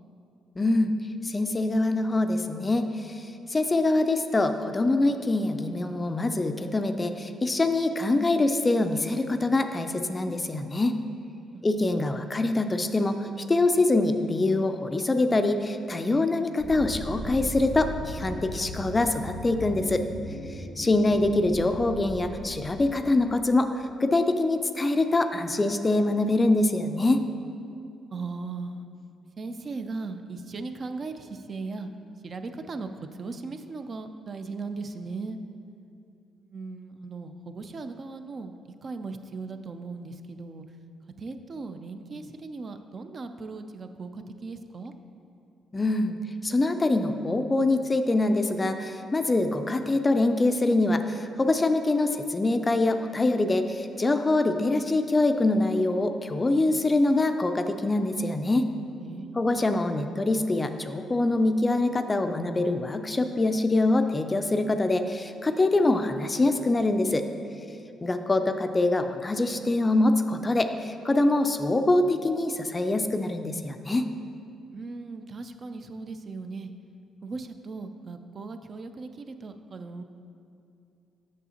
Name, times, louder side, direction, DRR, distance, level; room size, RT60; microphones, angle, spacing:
voice 1, 0.6-0.9 1.2-11.0 11.6-20.0 20.5-23.7 24.0-27.2 45.7-46.2 46.4-58.7 59.4-67.2 68.0-74.1, left 2 dB, 25° left, 8 dB, 0.4 m, -24 dB
sound 1, 16.6-23.4, left 1 dB, 65° right, 1.4 m, -38 dB
voice 2, 28.1-28.9 29.4-31.9 32.2-35.4 36.4-38.6 38.8-40.6 41.2-44.9 59.0-59.6 74.7-76.7 77.2-80.0, right 3 dB, 45° right, 8 dB, 0.4 m, -38 dB
8.2 x 6.3 x 2.8 m, 2.6 s
cardioid pair, 90°, 0 cm